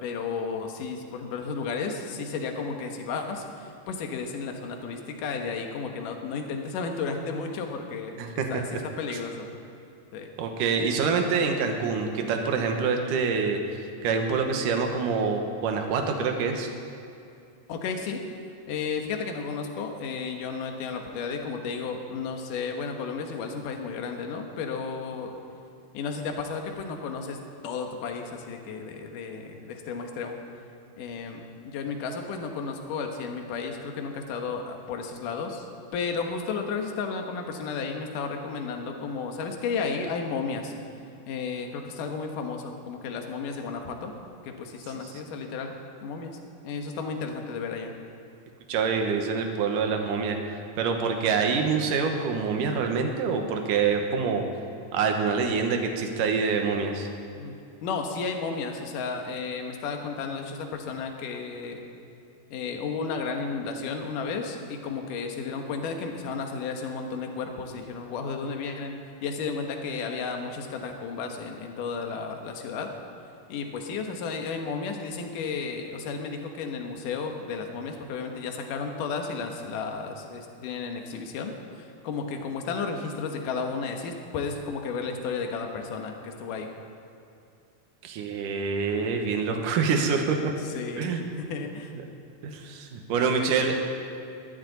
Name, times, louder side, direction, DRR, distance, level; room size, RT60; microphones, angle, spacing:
voice 1, 0.0-8.2 8.5-9.5 10.1-10.3 17.7-18.2 18.7-25.4 25.9-27.4 27.6-30.4 31.0-35.7 35.9-40.7 41.3-44.1 44.4-45.7 46.0-46.4 46.6-47.9 57.4-57.5 57.8-61.8 62.5-72.9 73.5-86.7 89.4-89.8 90.7-91.9 93.4-93.7, left 5 dB, 70° left, 3 dB, 2.7 m, -33 dB
voice 2, 8.2-8.8 9.1-9.2 10.4-16.7 48.7-54.4 54.9-57.1 88.0-90.4 91.0-91.2 92.4-93.7, right 5 dB, 70° right, 4 dB, 2.7 m, -26 dB
21.0 x 13.5 x 4.0 m, 2.7 s
omnidirectional pair, 4.1 m